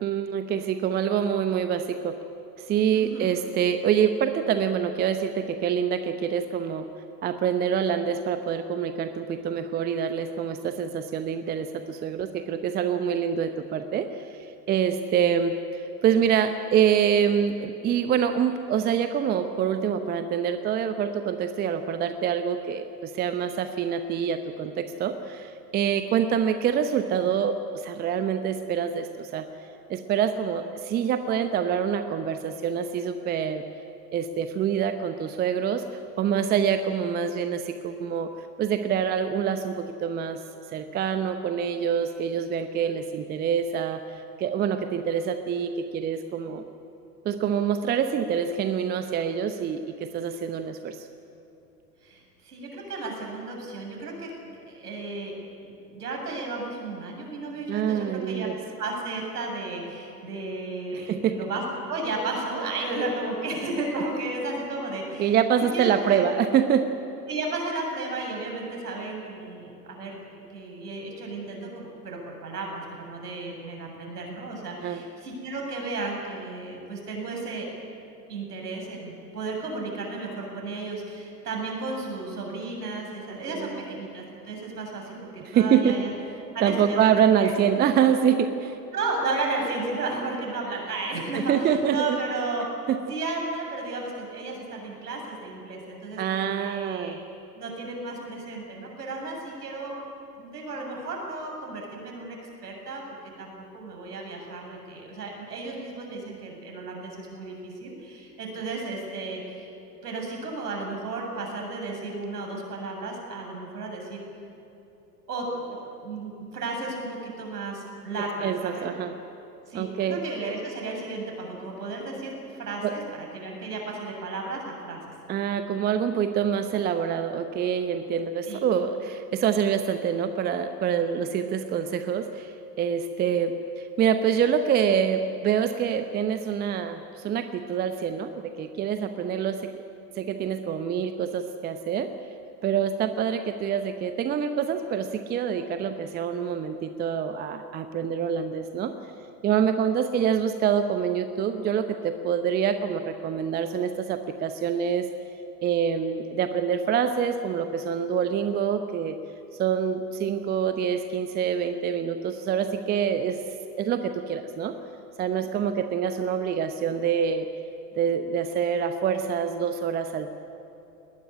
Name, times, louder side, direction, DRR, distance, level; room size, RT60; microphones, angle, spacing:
voice 1, 0.0-2.1 2.7-6.9 7.2-14.1 14.7-29.5 29.9-33.6 34.1-35.8 36.2-38.3 38.6-40.4 40.7-46.6 47.2-51.1 57.7-58.6 60.9-61.3 65.2-66.8 74.8-75.0 83.6-83.7 85.4-85.9 86.6-88.8 91.5-92.2 92.9-93.0 96.2-97.2 118.4-119.1 119.7-120.2 122.8-123.0 125.3-139.7 140.2-142.1 142.6-148.9 149.4-155.1 155.6-159.2 159.6-163.4 163.8-164.7 165.2-167.5 168.0-170.3, right 8 dB, 20° right, 9 dB, 0.9 m, -26 dB
voice 2, 2.9-3.3 26.1-26.2 52.0-54.3 54.6-55.3 55.9-58.5 58.8-65.4 65.7-66.3 67.3-70.2 70.5-77.7 78.3-86.1 86.5-87.6 88.9-97.2 97.6-99.9 100.4-102.4 102.6-103.0 103.4-109.7 110.0-114.2 115.3-118.9 119.7-125.0 128.5-128.6, right 3 dB, 65° right, 1 dB, 7.5 m, -33 dB
21.0 x 19.0 x 10.0 m, 2.9 s
figure-of-eight pair, 95°, 49 cm